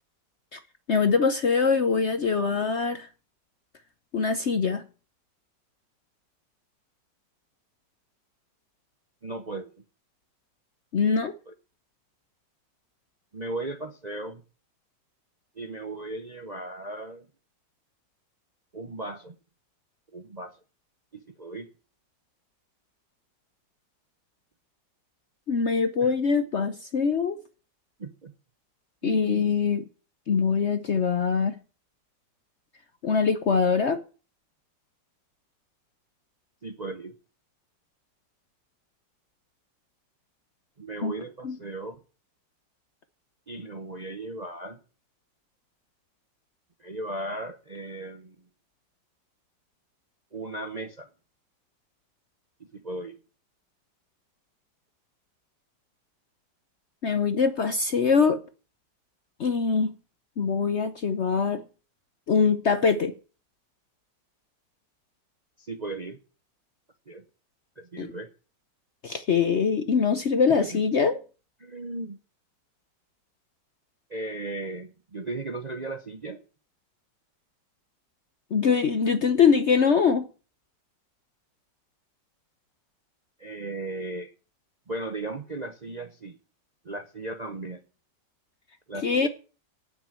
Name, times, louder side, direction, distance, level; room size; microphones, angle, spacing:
voice 1, 0.9-3.1 4.1-4.8 10.9-11.3 25.5-27.4 29.0-29.8 30.3-31.6 33.0-34.0 41.0-41.1 41.4-41.6 57.0-58.4 59.4-59.9 60.4-61.6 62.3-63.1 68.0-68.1 69.0-71.2 78.5-80.3 89.0-89.3, left 5 dB, 55° left, 0.8 m, -23 dB
voice 2, 9.2-9.7 11.5-11.6 13.3-14.4 15.6-17.3 18.7-19.4 20.1-20.6 21.1-21.7 26.0-26.1 28.0-28.3 29.0-29.6 36.6-37.1 40.8-42.0 43.5-44.8 46.8-48.4 50.3-51.1 52.6-53.2 65.6-66.2 67.1-67.2 67.8-68.3 70.5-70.8 71.6-72.2 74.1-76.4 83.4-84.3 84.9-86.4 86.8-87.8 88.9-89.3, right 2 dB, 40° right, 0.6 m, -36 dB
9.3 x 7.5 x 8.8 m
omnidirectional pair, 1.9 m